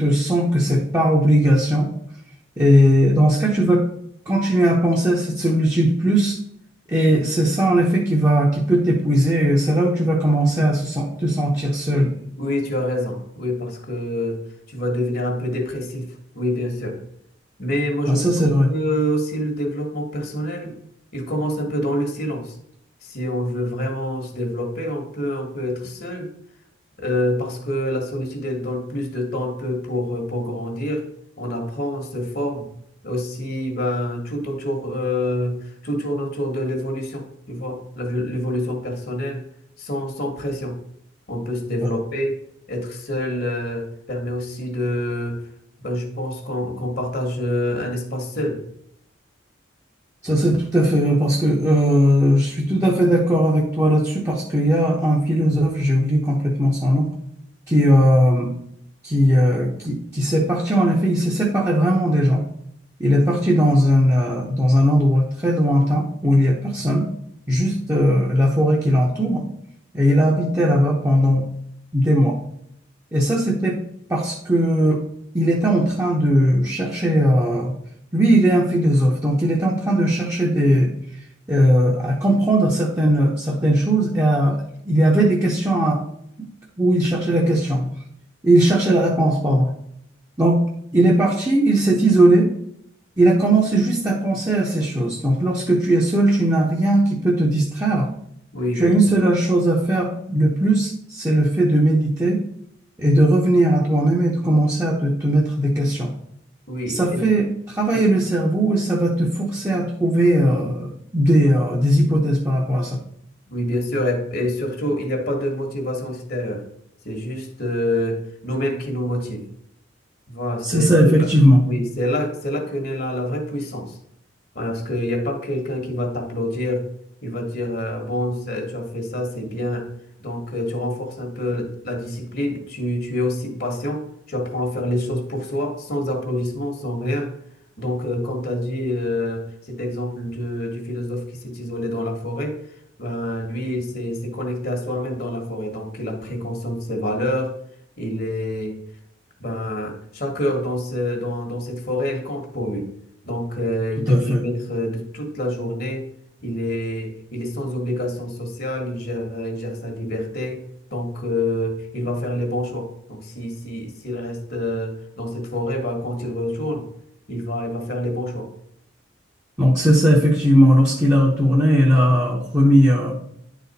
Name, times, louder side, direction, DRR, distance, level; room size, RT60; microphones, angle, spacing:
voice 1, 0.0-1.9 2.6-3.8 4.3-6.4 6.9-12.1 18.1-18.7 41.8-41.9 50.2-57.1 57.7-58.5 59.0-62.4 63.0-67.1 67.5-69.5 69.9-71.4 71.9-72.4 73.1-73.8 74.1-75.0 75.3-77.7 78.1-80.9 81.5-86.0 86.8-88.0 88.4-89.8 90.4-90.6 90.9-92.5 93.2-98.1 98.7-102.4 103.0-106.1 106.9-113.0 120.6-121.6 154.1-154.4 169.6-173.1, right 1 dB, 15° right, -4 dB, 0.9 m, -18 dB
voice 2, 12.4-14.4 14.7-17.0 17.6-18.4 18.7-20.8 21.1-22.6 23.0-26.3 27.0-31.1 31.4-32.7 33.0-39.4 39.8-40.8 41.3-42.4 42.7-45.4 45.8-48.6 98.5-98.9 106.7-107.2 113.5-116.6 117.0-119.5 120.3-121.3 121.6-124.0 124.5-126.8 127.2-129.9 130.2-137.3 137.8-142.6 143.0-147.5 148.0-148.8 149.4-152.9 153.2-156.0 156.4-160.6 160.9-166.9 167.3-168.5, left 1 dB, 50° left, 4 dB, 1.3 m, -26 dB
10.0 x 4.2 x 4.1 m, 0.72 s
head